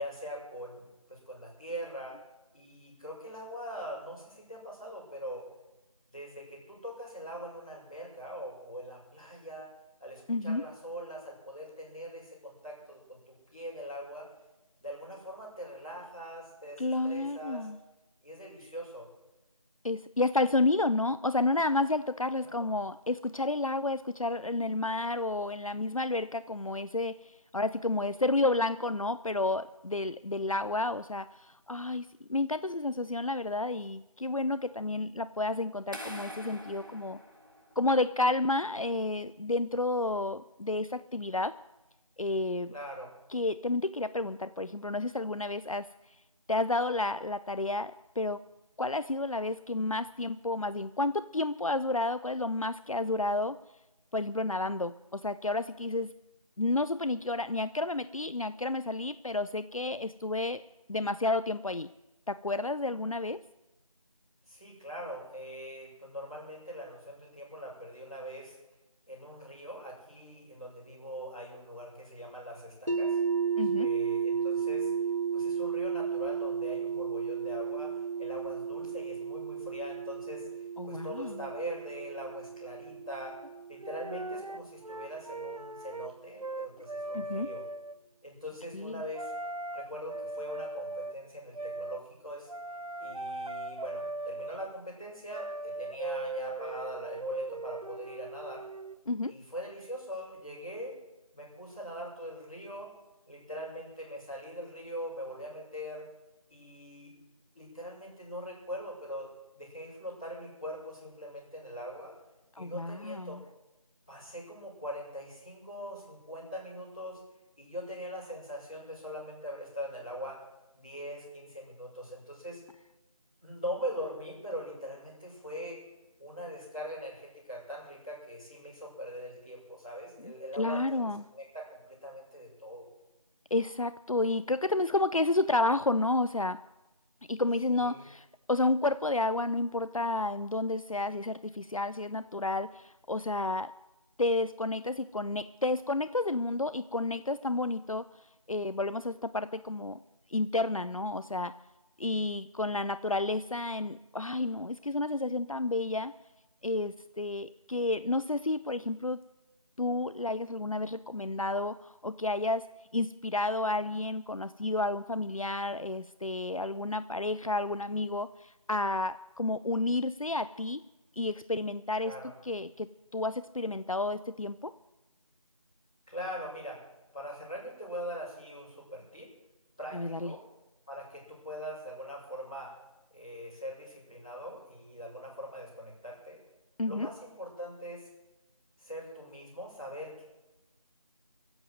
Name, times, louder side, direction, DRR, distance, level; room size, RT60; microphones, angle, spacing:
voice 1, 0.0-2.2 2.5-5.5 6.1-9.7 10.0-14.3 14.8-17.7 18.2-19.1 22.4-22.7 42.7-43.2 64.5-68.6 69.1-73.2 73.8-74.9 75.3-80.5 80.8-83.4 83.7-87.6 88.2-89.3 89.7-92.5 93.0-98.7 99.3-100.9 101.3-102.9 103.3-106.1 106.5-107.2 107.5-112.1 112.6-113.4 114.1-117.2 117.6-120.4 120.7-122.6 123.4-125.8 126.2-132.9 137.7-138.0 172.0-172.3 176.1-176.8 177.1-179.3 179.8-180.4 180.9-182.7 183.1-186.4 186.8-188.1 188.8-190.2, equal, 10° left, -14 dB, 4.5 m, -42 dB
voice 2, 10.3-10.6 16.8-17.8 19.8-37.2 37.8-41.6 42.2-42.7 43.3-45.9 46.5-48.4 48.8-53.6 54.1-56.1 56.6-60.6 60.9-61.9 62.3-63.4 73.6-73.9 80.8-81.4 87.1-87.5 88.7-89.0 99.1-99.3 112.6-113.4 130.2-131.2 133.5-136.6 137.3-143.7 144.2-148.1 148.5-150.0 150.3-151.5 152.0-156.1 156.6-159.2 159.8-162.7 162.9-170.8 171.2-172.1 172.5-174.7 179.9-180.4 186.8-187.1, left 2 dB, 65° left, 13 dB, 0.6 m, -31 dB
sound 1, 35.9-38.0, equal, 35° right, 1.9 m, -45 dB
sound 2, 72.9-84.8, right 6 dB, 55° right, 2.2 m, -33 dB
sound 3, 83.4-83.5 83.8-86.1 86.4-88.0 89.1-91.2 91.5-92.0 92.5-94.5 95.3-99.0, right 2 dB, 75° right, 0.8 m, -39 dB
22.5 x 8.0 x 7.7 m, 1.0 s
figure-of-eight pair, 180°, 19 cm